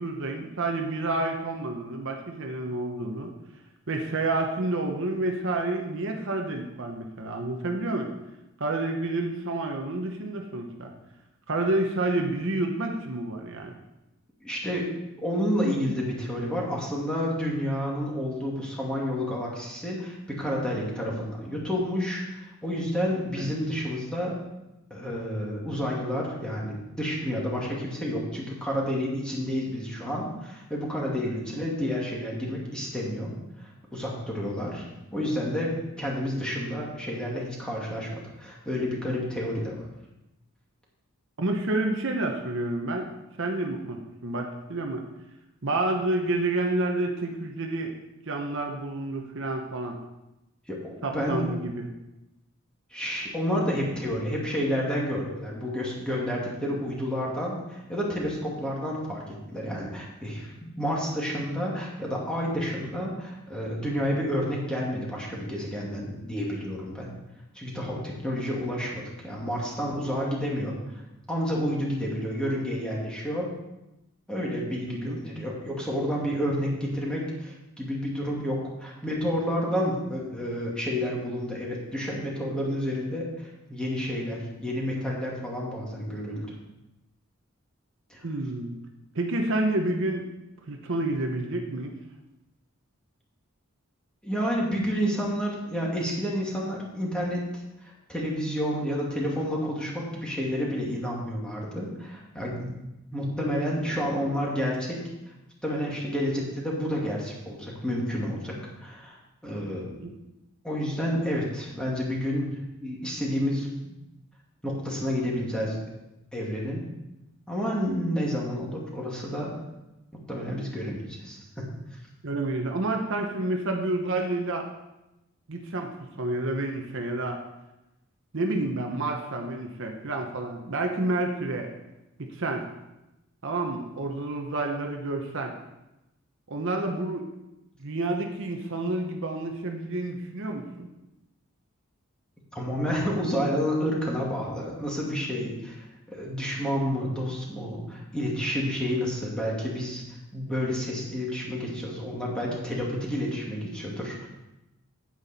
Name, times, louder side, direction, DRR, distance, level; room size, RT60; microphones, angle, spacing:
voice 1, 0.0-3.3 3.9-8.1 8.6-10.9 11.5-13.7 23.4-23.5 41.4-43.1 43.4-45.0 45.6-47.9 48.3-50.0 51.0-51.9 74.9-75.2 88.2-88.7 89.1-90.3 90.7-91.9 109.8-110.1 122.2-124.6 125.5-125.9 126.2-127.4 128.3-131.7 132.3-132.6 133.4-135.5 136.5-137.2 137.8-140.9, right 2 dB, 60° right, 3 dB, 1.0 m, -29 dB
voice 2, 14.4-24.3 24.9-33.3 33.6-39.8 50.7-51.6 52.9-59.2 59.5-67.1 67.6-71.0 71.3-73.5 74.3-86.5 88.1-88.2 94.2-97.6 98.1-102.8 103.1-105.0 105.6-109.2 109.4-109.9 110.6-113.9 114.6-115.8 116.3-116.8 117.5-119.5 120.3-121.7 142.5-150.0 150.3-154.3, equal, 5° left, -4 dB, 2.2 m, -30 dB
9.1 x 8.9 x 4.2 m, 0.95 s
head